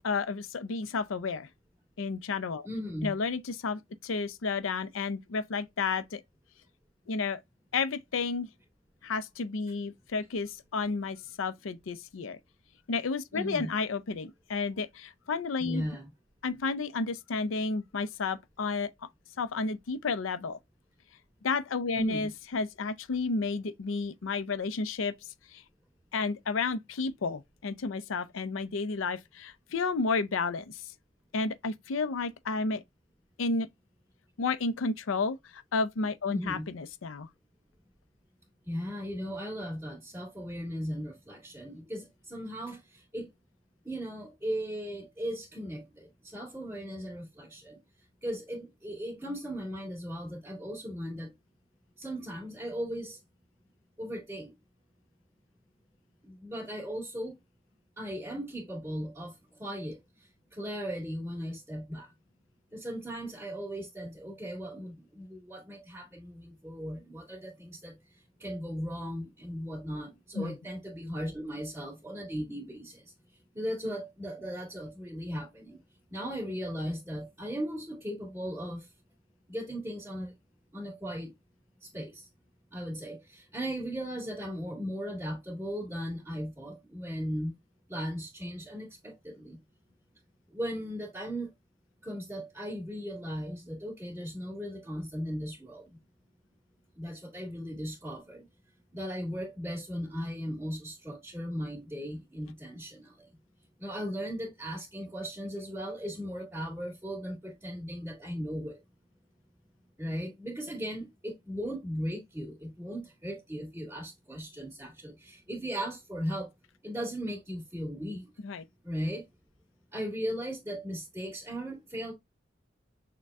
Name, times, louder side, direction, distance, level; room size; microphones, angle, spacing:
voice 1, 0.0-1.5 2.0-2.7 3.0-6.2 7.1-7.4 7.7-8.5 9.0-12.4 12.9-15.9 16.4-18.9 19.4-20.6 21.4-25.1 25.5-25.6 26.1-30.8 31.3-32.8 33.4-33.7 34.4-37.3 70.3-70.6 118.4-118.6, left 4 dB, 85° left, 0.5 m, -32 dB
voice 2, 2.6-3.1 13.3-13.7 15.6-16.1 21.9-22.3 36.3-36.7 38.7-42.8 43.1-43.3 43.8-47.8 48.2-51.3 52.0-53.2 54.0-54.5 56.2-57.3 58.0-59.3 59.6-60.0 60.5-62.1 62.7-67.9 68.4-73.0 73.5-75.8 76.1-78.8 79.5-80.3 80.7-81.3 81.8-82.3 82.7-87.5 87.9-89.6 90.5-91.5 92.0-95.9 97.0-98.4 98.9-103.3 103.8-108.8 110.0-116.5 116.8-118.3 118.8-119.2 119.9-122.1, equal, 10° right, 2.1 m, -37 dB
6.5 x 2.2 x 3.5 m
head